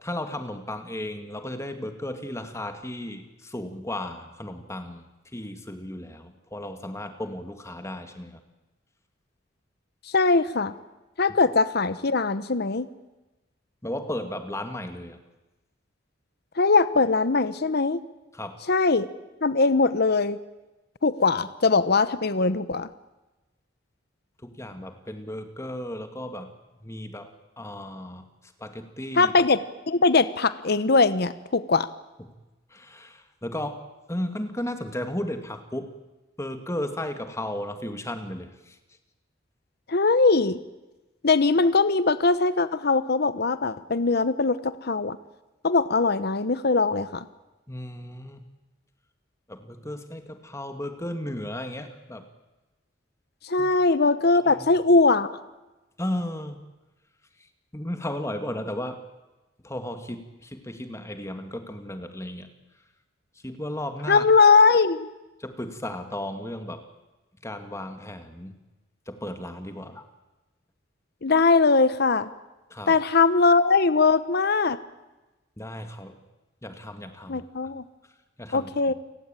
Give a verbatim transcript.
ถ้าเราทำขนมปังเองเราก็จะได้เบอร์เกอร์ที่ราคาที่สูงกว่าขนมปังที่ซื้ออยู่แล้วเพราะเราสามารถโปรโมทลูกค้าได้ใช่ไหมครับใช่ค่ะถ้าเกิดจะขายที่ร้านใช่ไหมแบบว่าเปิดแบบร้านใหม่เลยอะถ้าอยากเปิดร้านใหม่ใช่ไหมครับใช่ทำเองหมดเลยถูกกว่าจะบอกว่าทำเองหมดเลยถูกกว่าทุกอย่างแบบเป็นเบอร์เกอร์แล้วก็แบบมีแบบอ่าสปาเกตตี้ถ้าไปเด็ดยิ่งไปเด็ดผักเองด้วยอย่างเงี้ยถูกกว่าแล้วก็เออก็ก็น่าสนใจพอพูดเด็ดผักปุ๊บเบอร์เกอร์ไส้กะเพราแล้วฟิวชั่นไปเลยใช่เดี๋ยวนี้มันก็มีเบอร์เกอร์ไส้กะเพราเขาบอกว่าแบบเป็นเนื้อไม่เป็นรสกะเพราอ่ะก็บอกอร่อยนะยังไม่เคยลองเลยค่ะอืมแบบเบอร์เกอร์ไส้กะเพราเบอร์เกอร์เหนืออย่างเงี้ยแบบใช่เบอร์เกอร์แบบไส้อั่วเออไม่ทำอร่อยเปล่านะแต่ว่าพอพอคิดคิดไปคิดมาไอเดียมันก็กำเนิดอะไรเงี้ยคิดว่ารอบหน้าทำเลยจะปรึกษาตองเรื่องแบบการวางแผนจะเปิดร้านดีกว่าได้เลยค่ะครับแต่ทำเลยเวิร์กมากได้ครับอยากทำอยากทไม่ก็ำอยากทำโอเค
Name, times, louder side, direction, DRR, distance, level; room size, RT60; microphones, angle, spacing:
voice 1, 0.0-8.4 13.8-15.2 18.3-18.6 24.4-26.5 26.8-27.3 27.6-29.3 32.7-33.8 34.1-36.0 36.4-39.0 47.7-48.4 49.5-52.3 53.6-53.7 54.5-54.6 56.0-56.6 57.4-59.0 59.6-62.5 62.7-62.8 63.3-64.2 65.4-66.8 67.4-68.6 69.1-70.1 72.7-73.0 75.6-76.2 76.6-77.4 78.0-78.7, left 1 dB, 15° left, 7 dB, 2.0 m, -35 dB
voice 2, 10.1-10.7 11.2-12.9 16.6-18.0 18.7-19.1 19.4-20.4 21.0-22.9 29.2-31.9 39.9-40.6 41.2-45.2 45.6-47.3 53.4-55.3 64.1-65.1 71.2-72.3 72.9-74.8 77.3-77.8 78.5-78.9, left 4 dB, 60° left, 13 dB, 1.0 m, -21 dB
29.5 x 19.0 x 9.0 m, 1.1 s
head